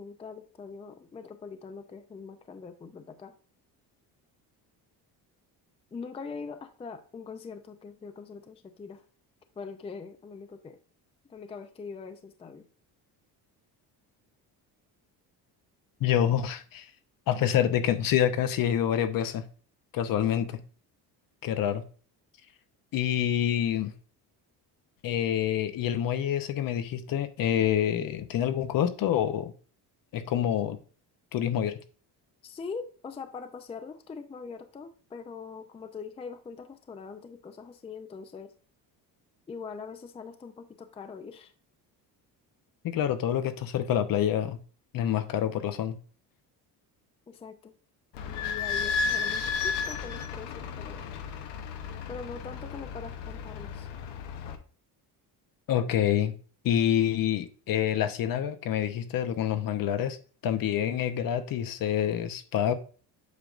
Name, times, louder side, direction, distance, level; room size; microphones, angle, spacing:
voice 1, 0.0-3.3 5.9-9.0 9.6-10.8 11.3-12.7 32.4-38.5 39.5-41.5 47.3-47.8 48.3-51.0 52.1-53.9, left 5 dB, 15° left, 0.4 m, -42 dB
voice 2, 16.0-16.9 17.3-19.5 19.9-20.6 21.4-21.8 22.9-23.9 25.0-29.5 30.1-30.8 31.3-31.7 42.8-44.6 44.9-46.0 55.7-56.3 56.6-60.2 60.4-62.7, left 10 dB, 55° left, 0.8 m, -27 dB
Idling / Squeak, 48.1-54.6, left 5 dB, 85° left, 1.0 m, -33 dB
8.2 x 5.1 x 2.4 m
cardioid pair, 125°, 40 cm